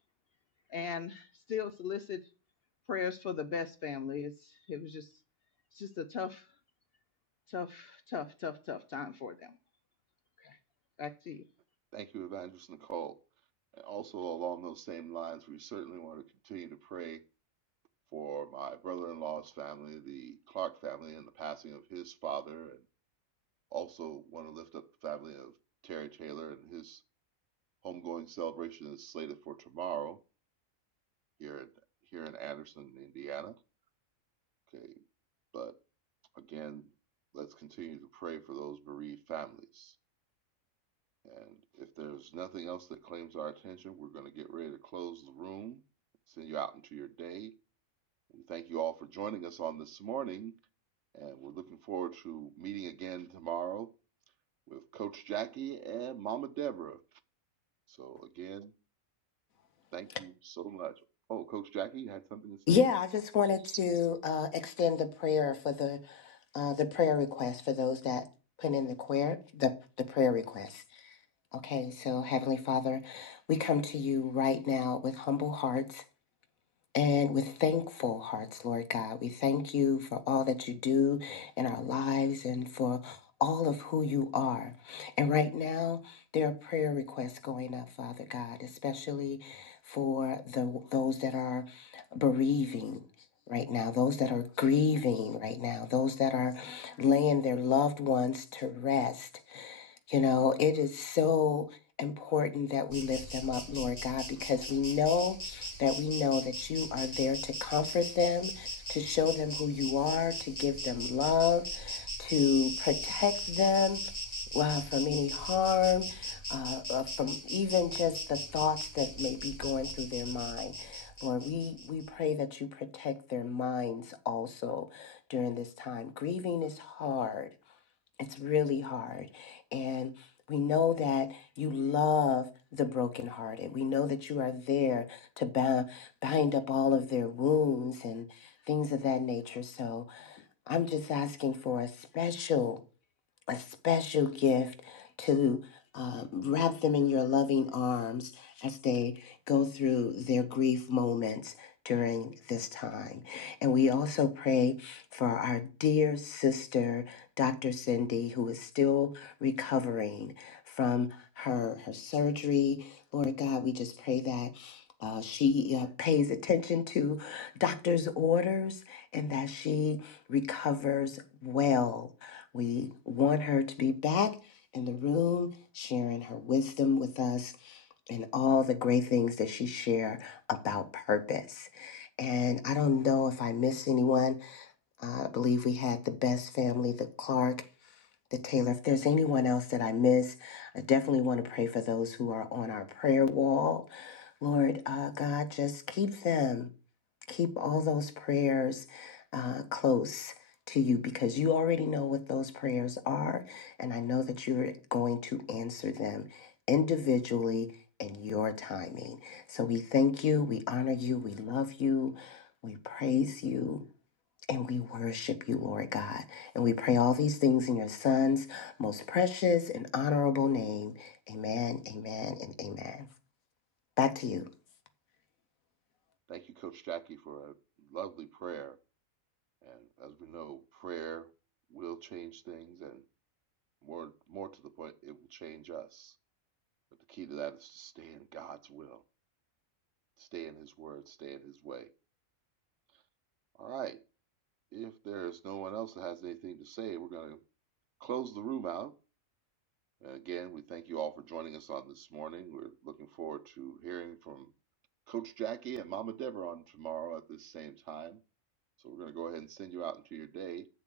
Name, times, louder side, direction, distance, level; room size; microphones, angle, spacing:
voice 1, 0.7-2.2 2.9-5.1 5.7-6.4 7.5-9.4 10.4-10.6 11.0-11.4, left 6 dB, 60° left, 0.6 m, -38 dB
voice 2, 11.9-13.2 13.7-17.2 18.1-22.8 23.7-25.6 25.8-27.0 27.8-30.2 31.4-31.7 32.1-33.5 34.7-35.0 35.5-35.8 36.3-36.9 37.3-39.9 41.2-45.8 46.3-47.5 48.3-50.6 51.1-53.9 54.7-57.0 57.9-58.7 59.9-62.8 226.3-228.8 229.6-231.3 231.7-233.0 233.8-236.2 237.1-239.0 240.2-241.9 243.6-244.0 244.7-247.4 248.0-248.9 250.0-254.5 255.1-258.2 258.8-260.7, right 10 dB, 65° right, 0.8 m, -41 dB
voice 3, 62.7-68.2 68.6-70.8 71.5-76.0 76.9-93.0 93.5-101.7 102.0-114.1 114.5-127.5 128.2-142.8 143.5-145.6 145.9-174.4 174.7-184.7 185.0-187.6 188.3-196.7 197.3-200.3 200.7-207.7 208.0-213.9 214.5-223.1 224.0-224.5, left 7 dB, 75° left, 1.3 m, -30 dB
Insect, 102.9-122.1, equal, 20° left, 2.3 m, -39 dB
7.0 x 6.9 x 6.2 m
omnidirectional pair, 1.4 m